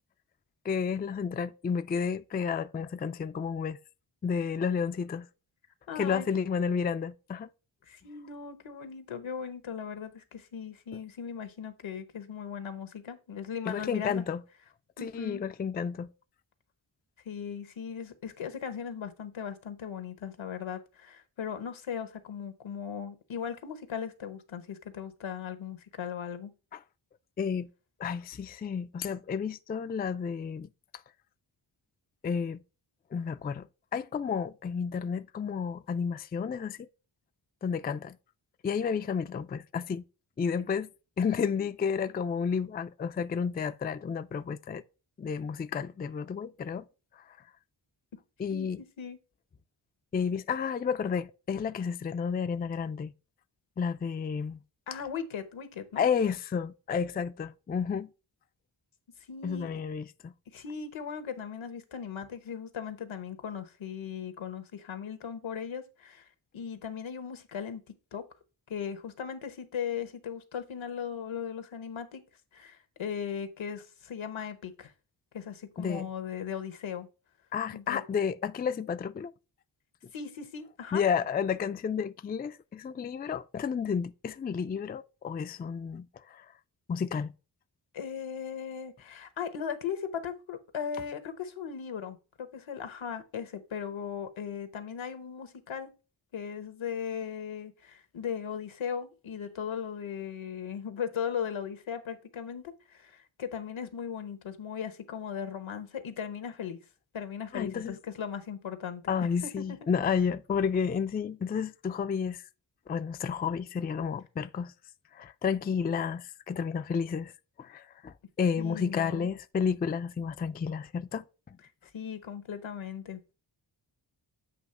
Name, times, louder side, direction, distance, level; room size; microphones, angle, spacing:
voice 1, 0.6-3.8 4.2-5.3 6.0-7.5 13.7-14.4 15.0-16.1 26.7-26.8 27.4-27.7 28.0-30.7 32.2-32.6 33.1-33.7 33.9-36.9 37.6-38.2 38.6-40.0 40.4-40.9 41.2-44.8 45.2-46.9 48.4-48.8 50.1-53.1 53.8-54.6 56.0-58.1 59.4-60.3 75.8-76.1 77.5-79.3 80.9-86.4 86.9-87.3 107.5-108.0 109.1-112.4 112.9-114.7 115.1-117.3 117.6-121.2, left 6 dB, 25° left, 0.3 m, -31 dB
voice 2, 5.9-6.3 7.9-14.2 15.0-15.4 17.2-26.5 48.5-49.2 54.9-56.0 59.3-59.7 60.5-66.3 66.5-67.8 68.1-68.2 68.7-72.2 72.5-74.9 75.3-77.1 77.7-78.0 80.1-81.0 87.9-95.9 96.3-106.8 107.1-109.0 109.4-109.8 118.6-119.3 121.8-123.3, left 7 dB, 80° left, 1.1 m, -38 dB
8.3 x 2.9 x 5.5 m
cardioid pair, 70°, 46 cm